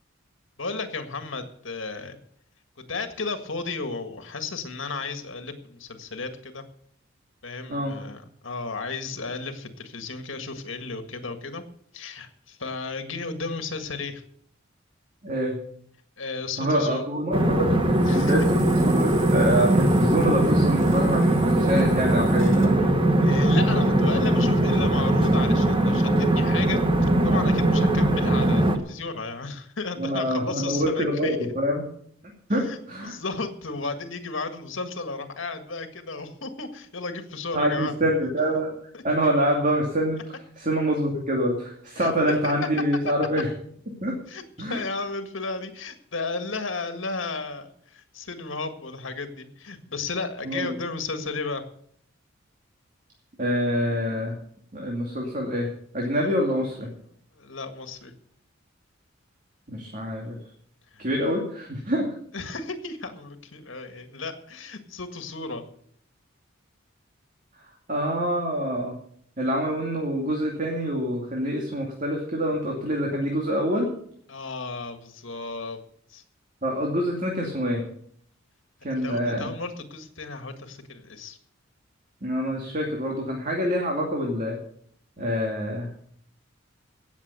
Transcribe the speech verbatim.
بقول لك يا محمد، آه، كنت قاعد كده فاضي وحاسس ان انا عايز اقلب في المسلسلات كده. فاهم؟ اه. اه آه، عايز اقلب في التلفزيون كده اشوف ايه اللي وكده وكده. فجه قدامي مسلسل ايه؟ ايه. آه صوت اه وسوق. والمصري بالذات بتتفرج على التلفزيون ولا بتصل بتتفرج على المشاهد يعني او حاجه كده؟ آه لا، انا كنت بقلب اشوف ايه اللي معروض علشان لو شدتني حاجة. طبعا اكيد مش هكملها على التلفزيون يعني. ده انا انا هخلصه انا بقول السنة كده برضه الجاية. فاهم. بالظبط، وبعدين يجي ميعاد المسلسل اروح قاعد بقى كده و... يلا اجيب فشار يا قاعد جماعة. مستني فعلا. انا وانا قاعد بقى مستني استنى مظبوط الجدول الساعه ثلاثة عندي مش عارف ايه. لا يا عم الفلاني، ده قال لها قال لها سينما هوب والحاجات دي. بس لا، جاي قدام اه. المسلسل ايه بقى؟ آه، المسلسل ايه، اجنبي ولا مصري؟ لا، مصري. مش عارف. كبير قوي. يا عم كبير أوي إيه؟ لا، صوت وصورة. اه، اللي عملوا منه جزء تاني وخليه اسمه مختلف كده، وانت قلت لي ده كان ليه جزء اول. اه بالظبط. آه، الجزء التاني كان اسمه ايه؟ انت كان انت اول آه، مرة الجزء التاني حاولت افتكر الاسم. انا مش فاكر برضه، كان حاجه ليها علاقه بال آه،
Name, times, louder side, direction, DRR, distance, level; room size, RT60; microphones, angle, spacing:
voice 1, 0.6-2.2 2.8-6.6 7.4-11.6 11.9-14.2 16.2-17.0 18.0-18.4 23.2-26.8 27.2-31.5 32.7-37.9 38.9-39.0 42.0-42.1 42.4-42.5 44.3-51.6 57.4-58.1 60.9-61.1 62.3-65.6 74.3-75.8 76.1-76.2 78.9-81.4, left 3 dB, 80° left, 7 dB, 1.8 m, -34 dB
voice 2, 15.2-15.6 16.6-17.7 18.1-18.6 18.8-22.7 30.0-31.8 32.5-33.1 37.5-38.7 39.0-40.2 40.6-43.5 44.0-44.1 44.6-44.8 50.4-50.8 53.4-54.4 54.7-56.9 59.7-60.4 61.0-62.1 67.6-68.9 69.4-73.9 76.6-77.8 78.8-79.5 82.2-84.6 85.2-85.9, equal, 40° right, 0 dB, 2.4 m, -26 dB
sound 1, 17.3-28.8, right 1 dB, 25° right, 1.3 m, -20 dB
sound 2, 17.9-22.7, right 6 dB, 85° right, 2.7 m, -44 dB
17.0 x 7.2 x 6.9 m, 0.65 s
head